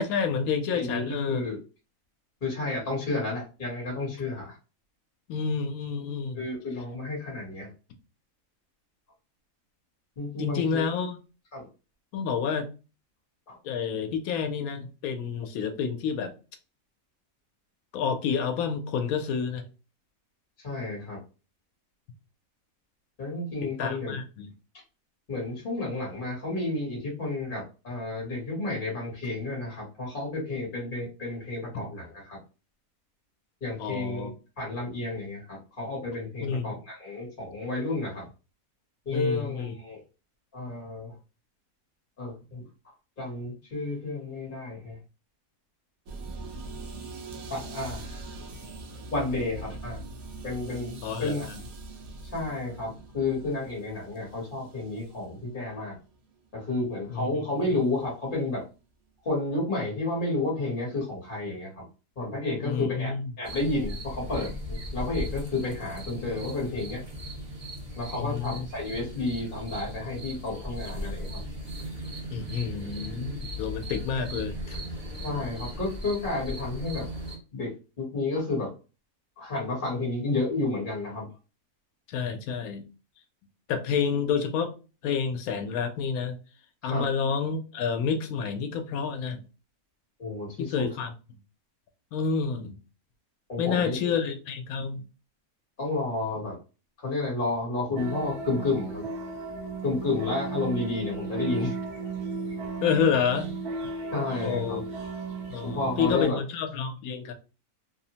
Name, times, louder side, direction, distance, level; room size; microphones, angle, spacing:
voice 1, 0.0-1.4 5.3-6.4 10.4-11.2 12.1-12.7 13.6-16.3 17.9-19.6 23.6-24.5 31.7-31.9 33.8-34.3 36.4-36.7 39.1-39.8 51.0-51.6 57.1-57.4 62.6-63.3 68.1-68.7 72.3-74.8 82.1-82.8 83.7-84.7 85.0-86.4 86.8-89.4 90.6-91.1 92.1-92.8 93.6-95.0 102.8-103.5 104.4-104.8 105.5-107.3, left 6 dB, 80° left, 1.0 m, -29 dB
voice 2, 0.7-1.6 2.4-4.6 6.3-7.7 10.2-10.9 11.5-11.6 13.5-13.6 20.6-21.2 23.2-24.2 25.3-32.4 33.6-38.2 39.0-40.0 40.5-41.1 42.2-42.6 43.2-45.0 47.5-48.2 49.1-50.0 50.4-51.4 52.2-56.0 56.5-58.6 59.2-61.8 62.2-67.0 68.0-71.4 73.9-74.0 75.2-77.1 77.5-77.7 78.0-78.7 79.4-81.3 86.8-87.1 90.2-90.9 93.5-94.1 95.8-96.6 97.0-99.1 99.8-101.7 104.1-104.8 105.6-106.4, left 2 dB, 40° left, 1.1 m, -31 dB
sound 1, 46.1-57.1 57.4-57.8, right 2 dB, 85° right, 1.2 m, -42 dB
sound 2, 63.4-77.4, equal, 30° right, 0.8 m, -37 dB
sound 3, 98.0-106.2, right 4 dB, 55° right, 1.1 m, -35 dB
3.0 x 2.0 x 2.7 m
omnidirectional pair, 1.5 m